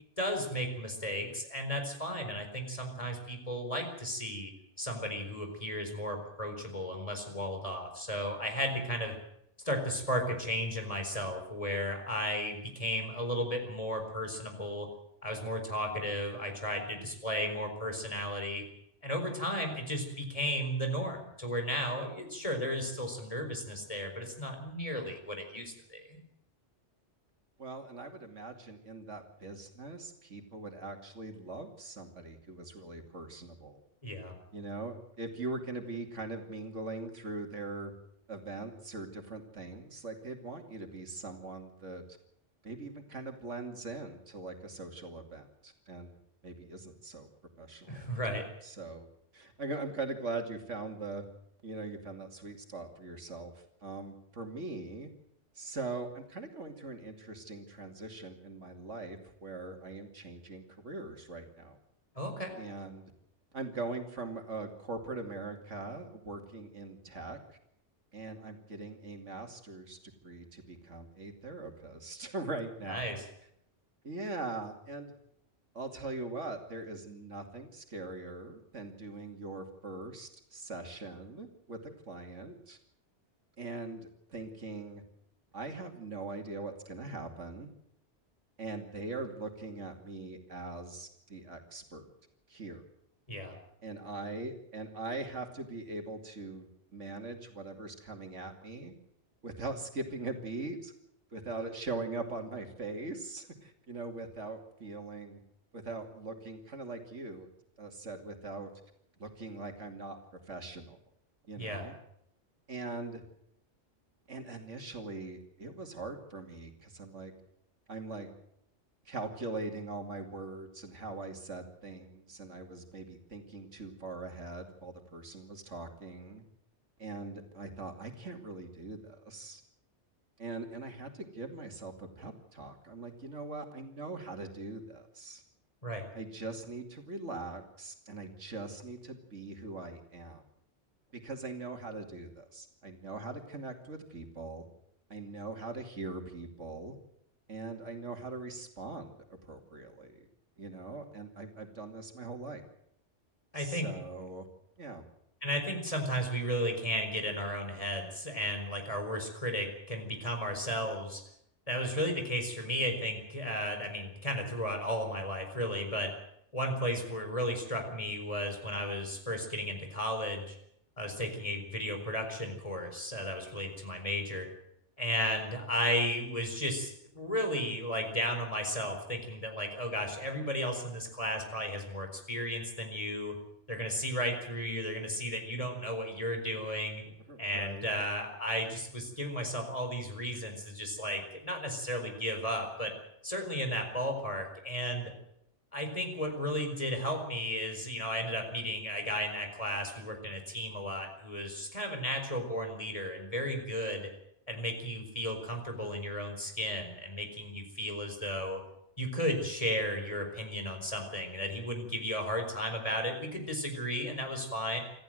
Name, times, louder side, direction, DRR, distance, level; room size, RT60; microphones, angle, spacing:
voice 1, 0.2-4.5 4.8-9.1 9.6-14.9 15.2-18.6 19.0-26.2 34.0-34.4 47.9-48.5 62.1-62.6 72.9-73.2 93.3-93.6 111.6-111.9 135.8-136.1 153.5-153.9 155.4-161.2 161.7-166.1 166.5-170.5 171.0-174.5 175.0-183.4 183.7-187.0 187.4-192.9 193.2-195.1 195.7-204.1 204.5-208.6 209.0-214.8, equal, 30° left, 4 dB, 4.5 m, -34 dB
voice 2, 27.6-33.8 34.5-37.9 38.3-42.0 42.6-46.2 46.4-47.3 47.6-48.1 48.6-49.1 49.3-51.2 51.6-55.1 55.5-61.8 62.6-63.1 63.5-67.6 68.1-73.1 74.0-75.1 75.7-82.8 83.6-85.0 85.5-87.7 88.6-92.1 92.5-92.8 93.8-98.9 99.4-100.9 101.3-105.4 105.7-107.5 107.8-108.7 109.2-110.2 110.5-111.0 111.5-112.0 112.7-113.2 114.3-117.3 117.9-118.3 119.0-126.4 127.0-129.6 130.4-135.4 136.1-140.4 141.1-144.7 145.1-147.0 147.5-150.3 150.6-152.6 153.5-154.5 154.8-155.1 187.3-187.9, right 3 dB, 90° right, 4 dB, 2.9 m, -41 dB
26.5 x 14.5 x 7.8 m, 0.75 s
omnidirectional pair, 1.2 m